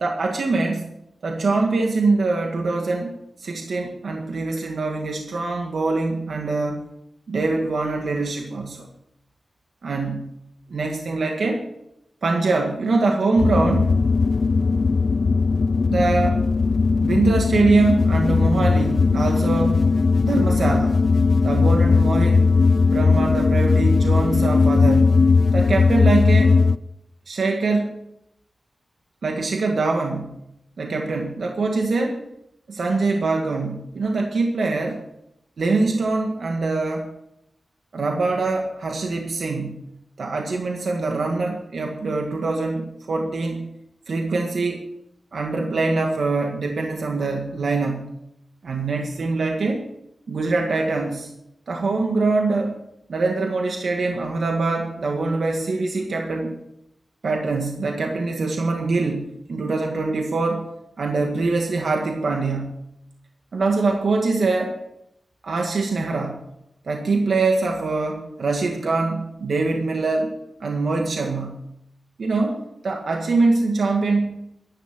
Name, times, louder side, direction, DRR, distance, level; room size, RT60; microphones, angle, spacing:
voice 1, 0.0-0.9 1.2-3.1 3.4-6.9 7.3-8.9 9.8-10.3 10.7-11.7 12.2-13.9 15.9-16.4 17.0-19.9 20.2-21.1 21.4-22.5 22.9-26.6 27.3-28.0 29.2-30.4 30.8-32.2 32.7-35.0 35.6-37.1 37.9-39.9 40.2-43.7 44.1-44.8 45.3-48.1 48.6-49.8 50.3-51.3 51.7-52.8 53.1-56.6 57.2-60.7 61.0-62.9 63.5-64.8 65.4-66.4 66.8-70.3 70.6-71.7 72.2-74.4, right 3 dB, 80° right, 1 dB, 2.0 m, -23 dB
sound 1, 13.4-26.8, left 4 dB, 65° left, 0.5 m, -18 dB
14.0 x 11.0 x 6.3 m, 0.80 s
wide cardioid pair, 80°, 0 cm